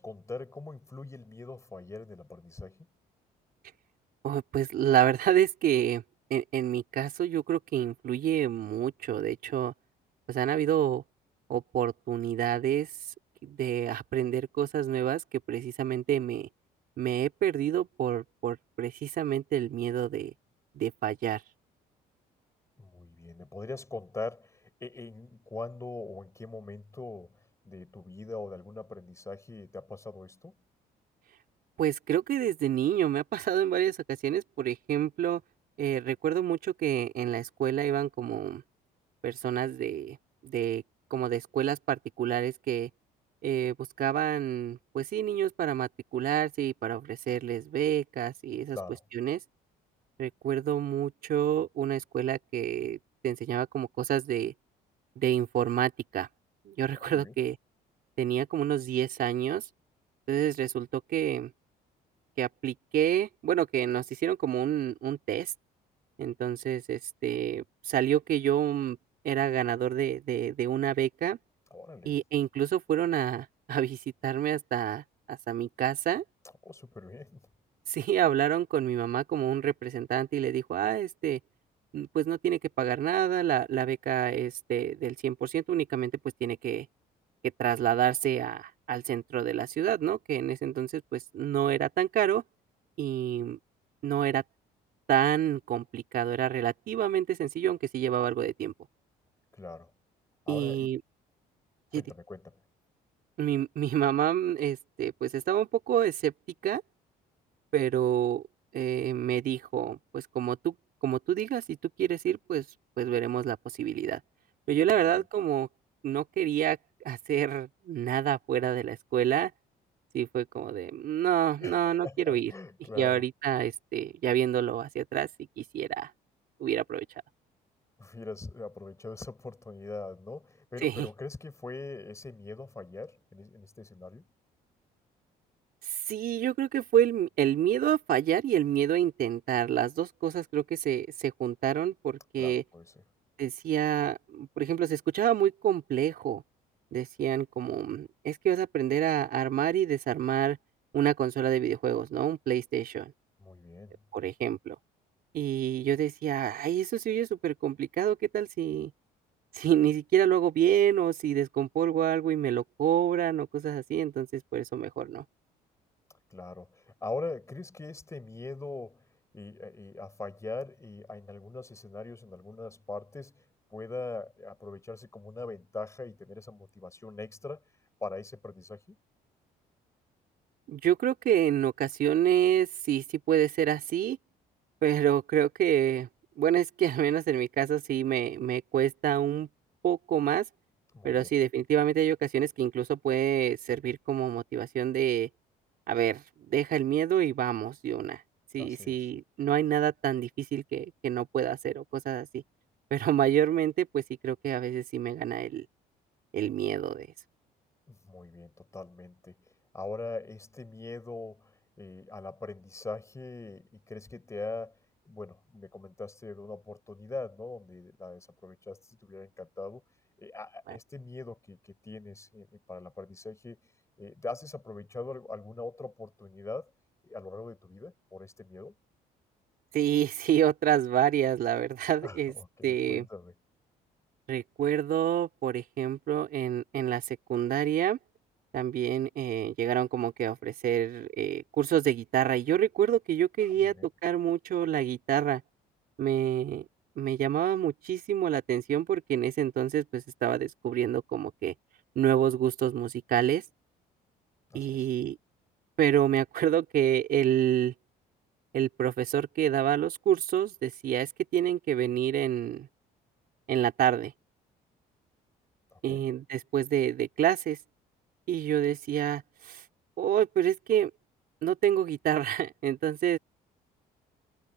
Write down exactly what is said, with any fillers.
contar cómo influye el miedo a fallar en el aprendizaje? Oh, pues, la verdad es que en en mi caso, yo creo que influye mucho. De hecho, pues, han habido oportunidades de aprender cosas nuevas que precisamente me me he perdido por por precisamente el miedo de de fallar. Muy bien, ¿me podrías contar e en cuándo o en qué momento de tu vida o de algún aprendizaje te ha pasado esto? Pues, creo que desde niño me ha pasado en varias ocasiones. Por ejemplo, eh, recuerdo mucho que en la escuela iban como personas de de como de escuelas particulares que, eh, buscaban, pues sí, niños para matricularse y para ofrecerles becas y esas Claro. cuestiones. Recuerdo mucho una escuela que te enseñaba como cosas de de informática. Yo recuerdo Okey. que tenía como unos diez años, entonces resultó que que apliqué, bueno, que nos hicieron como un un test. Entonces, este, salió que yo, mm, era ganador de de de una beca, Órale. y e incluso fueron a a visitarme hasta hasta mi casa. Oh, superbién. Sí, hablaron con mi mamá como un representante y le dijo: "Ah, este, mm, pues no tiene que pagar nada, la la beca es de del cien por ciento, únicamente, pues tiene que que trasladarse a al centro de la ciudad", ¿no? Que en ese entonces, pues, no era tan caro y no era tan complicado, era relativamente sencillo, aunque sí llevaba algo de tiempo. Claro. Ahora y Y sí, di cuéntame, cuéntame. Mi mi mamá, mm, este, pues, estaba un poco escéptica, pero, eh, me dijo: "Pues como tú como tú digas, si tú quieres ir, pues pues veremos la posibilidad". Pero yo la Muy verdad, bien. como no quería hacer nada fuera de la escuela, sí fue como de: "No, no, no quiero ir". Y Claro. ahorita, este, ya viéndolo hacia atrás, sí quisiera hubiera aprovechado. Hubieras aprovechado esa oportunidad, ¿no? Pero pero, Sí. ¿crees que fue ese miedo a fallar en es en este escenario? Sí, yo creo que fue el el miedo a fallar y el miedo a intentar. Las dos cosas creo que se se juntaron Claro, porque puede ser. decía, mm, por ejemplo, se escuchaba muy complejo. Decían como: "Mm, es que vas a aprender a armar y desarmar una consola de videojuegos", ¿no? Un PlayStation, Muy bien. por ejemplo. Y yo decía: "Ay, eso se oye supercomplicado, ¿qué tal si si ni siquiera lo hago bien o si descompongo algo y me lo cobran?", o cosas así. Entonces, por eso mejor no. Claro. Ahora, ¿crees que este miedo, y a y a fallar, y a en algunos escenarios, en algunas partes, pueda aprovecharse como una ventaja y tener esa motivación extra para ese aprendizaje? Yo creo que en ocasiones sí, sí puede ser así, pero creo que, bueno, es que al menos en mi caso sí me me cuesta un poco más, Muy pero bien. sí, definitivamente hay ocasiones que incluso puede servir como motivación de, a ver, deja el miedo y vamos de una. Sí, Así es. sí, no hay nada tan difícil que que no pueda hacer o cosas así, pero mayormente, pues sí creo que a veces sí me gana el el miedo de eso. Muy bien, totalmente. Ahora, este miedo, eh, al aprendizaje, ¿y crees que te ha bueno, me comentaste de una oportunidad, ¿no? Donde la desaprovechaste y te hubiera encantado. Eh, a a Bueno. este miedo que que tienes, eh, eh, para el aprendizaje, eh, ¿te has desaprovechado al alguna otra oportunidad a lo largo de tu vida por este miedo? Sí, sí, otras varias, la verdad, Okey, este cuéntame. recuerdo, por ejemplo, en en la secundaria también, eh, llegaron como que a ofrecer, eh, cursos de guitarra, y yo recuerdo que yo Ah, muy quería bien. tocar mucho la guitarra. Me me llamaba muchísimo la atención porque en ese entonces, pues, estaba descubriendo como que nuevos gustos musicales. Así es. Y pero me acuerdo que el el profesor que daba los cursos decía: "Es que tienen que venir en en la tarde". Okey. Eh, después de de clases, y yo decía: "Oy, pero es que no tengo guitarra". Entonces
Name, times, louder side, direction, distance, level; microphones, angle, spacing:
voice 1, 0.0-2.9 22.8-27.4 27.6-30.5 48.7-49.0 57.0-57.3 71.7-72.1 76.6-77.4 99.5-99.9 100.5-100.9 101.9-102.5 114.9-115.2 121.6-123.2 128.0-134.3 142.4-142.9 153.4-153.9 166.3-169.1 169.3-173.4 173.7-177.6 178.0-179.0 190.9-191.3 198.6-199.1 207.9-209.4 209.7-211.5 211.8-214.7 215.0-219.8 220.2-223.6 224.0-226.7 227.0-228.7 232.0-233.3 243.6-243.9 254.5-254.9 265.7-266.0, left 3 dB, 15° left, 7.6 m, -42 dB
voice 2, 4.2-6.0 6.3-9.7 10.3-11.0 11.5-12.9 13.4-15.2 15.5-16.5 17.0-20.3 20.7-21.4 31.8-35.4 35.8-38.6 39.2-40.2 40.4-40.8 41.1-42.9 43.4-48.8 49.1-49.4 50.2-53.0 53.2-54.5 55.2-56.3 56.6-57.6 58.2-59.6 60.3-61.5 62.4-65.5 66.2-69.0 69.2-71.4 72.0-76.2 77.9-81.4 81.9-86.1 86.4-86.9 87.6-92.4 93.0-93.6 94.0-94.4 95.1-98.7 100.5-101.0 101.9-102.0 103.4-106.3 106.6-106.8 107.7-108.4 108.7-110.8 111.0-112.6 113.0-114.2 114.7-115.7 116.0-119.5 120.1-122.5 123.0-125.3 125.6-126.1 126.6-127.0 130.8-131.1 136.1-142.6 143.4-146.4 146.9-150.6 150.9-153.1 154.1-154.7 155.3-158.9 159.5-165.2 180.7-184.2 184.8-186.1 186.4-189.5 189.8-190.4 191.0-195.3 195.9-198.2 198.5-202.4 202.9-205.6 206.3-207.1 220.7-220.8 229.7-232.3 232.6-233.0 234.3-238.0 238.5-243.7 244.0-245.4 246.0-246.7 247.0-251.5 251.9-253.4 254.5-255.2 255.8-257.7 258.5-262.7 263.5-264.1 265.8-267.6 268.3-269.6 270.0-270.9 271.4-273.2, right 11 dB, 60° right, 4.7 m, -28 dB
cardioid pair, 110°, 17 cm